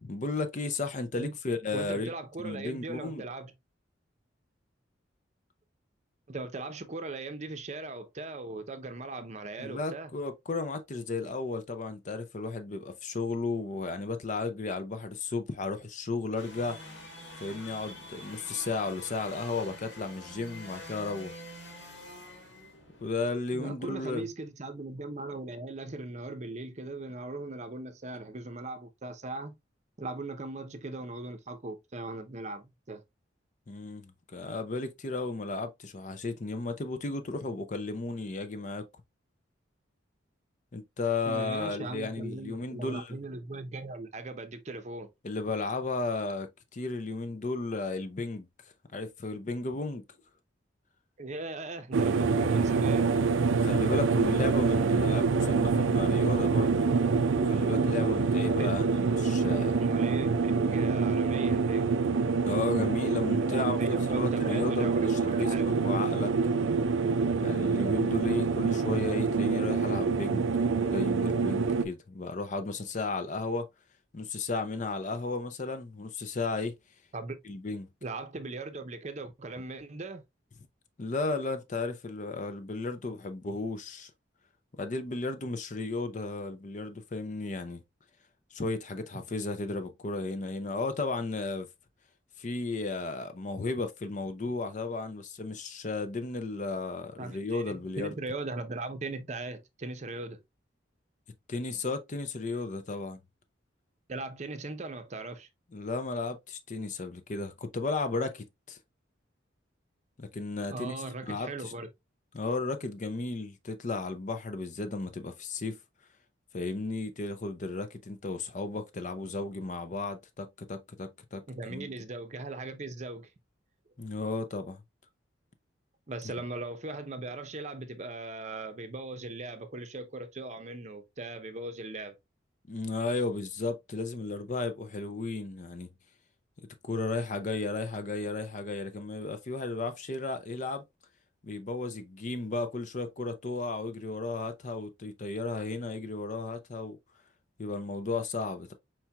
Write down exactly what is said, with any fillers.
بقول لك ايه، صح؟ انت ليك في وانت آه، رياضة بتلعب كوره الايام البينج دي ولا ما بونج؟ بتلعبش؟ انت ما بتلعبش كوره الايام دي في الشارع وبتاع وتأجر ملعب مع العيال لا، وبتاع؟ الكورة الكورة ما عدتش زي الأول طبعا. أنت عارف الواحد بيبقى في شغله، ويعني بطلع أجري على البحر الصبح، أروح الشغل أرجع، فاهمني، أقعد نص ساعة ولا ساعة على القهوة، بعد كده أطلع من الجيم، وبعد كده أروح. وده لا، اليومين كل دول. خميس كده ساعات بنتجمع انا والعيال اخر النهار بالليل كده، بنروح نلعبوا لنا ساعه، نحجزوا ملعب وبتاع ساعه، نلعبوا لنا كام ماتش كده ونقعدوا نضحكوا وبتاع واحنا بنلعب وبتاع. مم، بقالي كتير أوي ما لعبتش، وحشتني. يوم ما تبقوا تيجوا تروحوا بكلموني أجي معاكم. أنت ماشي يا عم، يعني كلمني اليومين لو دول. داخلين الاسبوع الجاي ولا حاجه بديك تليفون. اللي بلعبها كتير اليومين دول البينج. عارف البينج بونج؟ ياه، ده انا بلعبها من زمان. خلي بالك اللعبة من الألعاب مصنفة إنها رياضة برضه. خلي بالك لعبة متعبة، البنج، أنا مش. امال ايه البنج؟ عالميه البنج. اه، جميلة ممتعة، وفي عالميه نفس الوقت واخده فاهم رياضة ولعبه بتنشط للمستقبل جسمك وبتاع. وعقلك. يعني اليومين دول ايه، كل شوية ايه تلاقيني رايح ألعب بينج، جاي من البينج كده بروح أقعد مثلا ساعة على القهوة، نص ساعة منها على القهوة مثلا، ونص ساعة ايه طب في البينج. لعبت بلياردو قبل كده وكلام من ده؟ لا لا، انت عارف ال- البلياردو مبحبهوش. بعدين البلياردو مش رياضة، البلياردو فاهمني يعني، شوية حاجات حافظها، تضرب الكرة هنا هنا. اه طبعا، آه، في آه، موهبة في الموضوع طبعا، بس مش آه، ضمن ال- آه، الرياضة التنس البلياردو. رياضه، احنا بنلعبه تنس ساعات، تنس رياضه. التنس، اه التنس رياضة طبعا. تلعب تنس انت ولا ما بتعرفش؟ لا، ما لعبتش تنس قبل كده، كنت بلعب راكت، لكن آه، اه تنس ما الراكت حلو لعبتش. برضه. اه الراكت جميل، تطلع على البحر بالذات لما تبقى في الصيف، فاهمني، تاخد الراكت انت واصحابك تلعبوا زوجي مع بعض، تك تك تك تك جميل كده. الزوجي، احلى حاجه فيه الزوجي. اه طبعا. بس لما لو في واحد ما بيعرفش يلعب بتبقى بيبوظ اللعبه، كل شويه الكره تقع منه وبتاع بيبوظ اللعبه. ايوه بالظبط، لازم الاربعه يبقوا حلوين يعني، الكوره رايحه جايه رايحه جايه رايحه جايه، لكن ما يبقى في واحد ما بيعرفش يلع- يلعب، بيبوظ الجيم بقى. كل شويه الكوره تقع، ويجري وراها هاتها، ويطيرها هنا، يجري وراها هاتها، ويبقى الموضوع صعب.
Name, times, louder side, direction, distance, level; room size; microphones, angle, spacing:
voice 1, 0.0-2.1 2.4-3.2 9.6-16.8 17.4-21.4 23.0-24.3 33.7-38.9 40.7-43.2 45.2-48.5 48.9-50.0 53.6-56.9 57.5-59.7 62.4-63.8 64.1-65.5 65.8-66.3 66.6-66.7 67.4-70.4 70.8-73.7 74.1-76.7 77.4-77.9 81.0-84.1 84.8-87.8 88.5-91.7 92.4-98.1 101.5-103.2 105.7-108.8 110.2-110.9 111.3-111.7 112.3-115.8 116.5-121.4 121.7-121.9 124.0-124.8 132.7-135.9 136.8-140.8 141.4-147.0 147.6-148.7, left 3 dB, 40° left, 0.5 m, -34 dB
voice 2, 1.7-3.5 6.3-10.1 23.5-29.6 30.0-33.0 41.2-45.1 51.2-53.1 58.4-58.7 59.7-61.9 63.4-65.6 77.1-77.4 78.0-80.2 97.2-100.4 104.1-105.5 110.7-111.9 121.5-123.3 126.1-132.2, right 2 dB, 35° right, 0.7 m, -39 dB
Train braking, 16.4-23.3, left 1 dB, 75° left, 1.8 m, -46 dB
sound 1, 51.9-71.9, right 4 dB, 90° right, 0.5 m, -26 dB
4.5 x 4.3 x 2.2 m
head